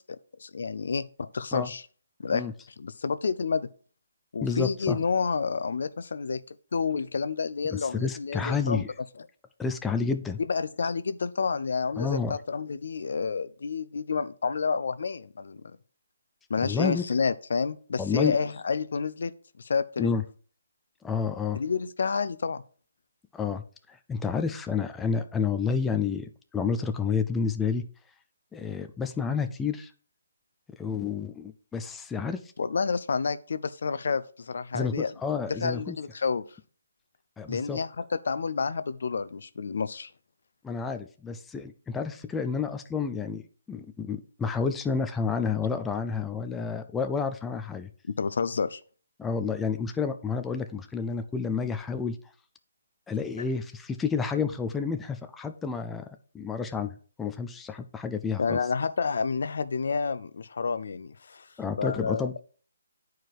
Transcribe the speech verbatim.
يعني إيه، ما آه. بتخسرش من إمم. الآخر، بس بطيئة المدى. بالضبط وفي صح. نوع عملات مثلًا زي الCrypto والكلام ده، اللي هي بس العملات اللي risk هي زي عالي، ترامب مثلًا. risk عالي جدًا. دي بقى ريسكها عالي جدًا طبعًا، يعني عملة زي بتاعة آه. ترامب دي آآ دي دي دي م عملة وهمية ما ل ما لهاش والله أي بُص مستندات فاهم، بس هي والله إيه، علِت ونزلت بسبب إمم. trend. آه، آه. فدي ريسكها عالي طبعًا. آه. أنت عارف أنا أنا أنا والله يعني العملات الرقمية دي بالنسبة لي آآ باسمع عنها كتير و بس عارف والله أنا باسمع عنها كتير، بس أنا باخاف بصراحة زي ما يعني يكون دي آه، ده زي ما فعلًا دي يكون اللي ف بتخوّف. أ لإن هي بالضبط. حتى التعامل معاها بالدولار مش بالمصري. ما أنا عارف، بس أنت عارف الفكرة إن أنا أصلًا يعني م م ما حاولتش إن أنا أفهم عنها ولا أقرا عنها ولا و ولا أعرف عنها حاجة. أنت بتهزر! آه والله، يعني المشكلة ما ما أنا باقول لك المشكلة إن أنا كل أمّا آجي أحاول ألاقي إيه، في في كده حاجة مخوّفاني منها، فحتى ما ما أقراش عنها وما أفهمش حتى حاجة فيها يعني خالص. أنا حتى من الناحية الدينية مش حرام يعني، ف أعتقد آه طب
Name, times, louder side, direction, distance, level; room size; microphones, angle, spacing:
voice 1, 0.1-1.8 2.2-2.5 2.8-3.7 4.3-8.8 10.4-15.8 16.5-20.2 21.5-22.6 32.6-35.1 35.5-36.4 37.5-40.1 48.1-48.8 53.4-53.5 58.4-61.5 61.8-62.3, left 5 dB, 65° left, 0.5 m, -29 dB
voice 2, 4.4-5.0 7.7-8.9 9.6-10.4 12.0-12.4 16.6-17.1 18.0-18.4 20.0-20.2 21.0-21.6 23.3-23.6 23.9-27.8 28.5-29.9 30.8-32.4 34.7-36.0 37.4-37.8 40.6-43.4 43.7-47.9 49.2-52.2 53.1-56.1 56.3-58.6 61.6-62.4, left 5 dB, 5° left, 0.4 m, -30 dB
9.0 x 4.7 x 4.6 m
hypercardioid pair, 160°, 0 cm